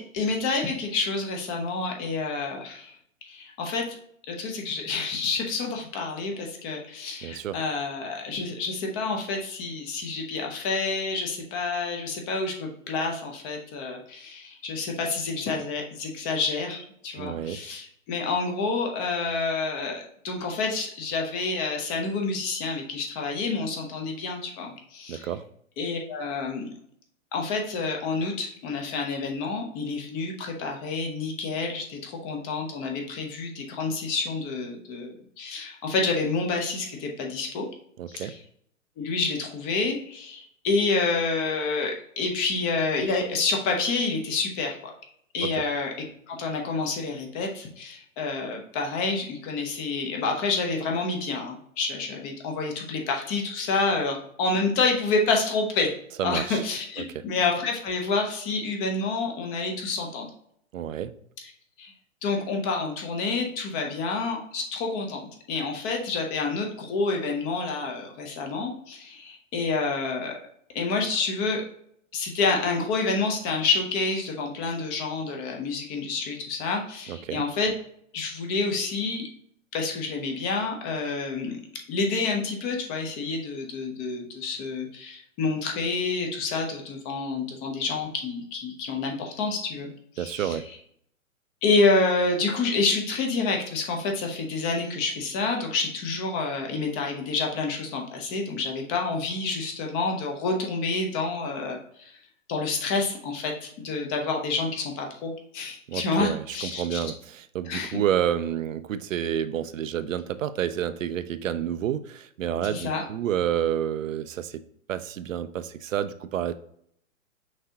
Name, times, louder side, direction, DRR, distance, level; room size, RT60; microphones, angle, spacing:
voice 1, 0.0-2.9 3.3-3.9 4.3-25.3 25.8-26.7 27.3-37.7 38.1-38.4 39.0-44.8 45.3-55.9 56.2-60.3 61.8-61.9 62.2-70.4 70.7-71.6 72.1-77.7 78.1-79.3 79.7-81.6 81.9-89.9 90.2-90.6 91.6-102.1 102.5-107.0 107.7-108.0 112.7-113.0, left 3 dB, 20° left, 1 dB, 0.6 m, -28 dB
voice 2, 7.2-7.6 17.2-17.6 25.1-25.4 38.0-38.3 45.4-45.5 56.2-56.6 57.0-57.1 60.7-61.1 77.1-77.5 90.2-90.7 105.9-114.6 114.9-116.5, right 10 dB, 70° right, 12 dB, 0.5 m, -29 dB
5.9 x 2.7 x 2.7 m, 0.68 s
hypercardioid pair, 125°, 41 cm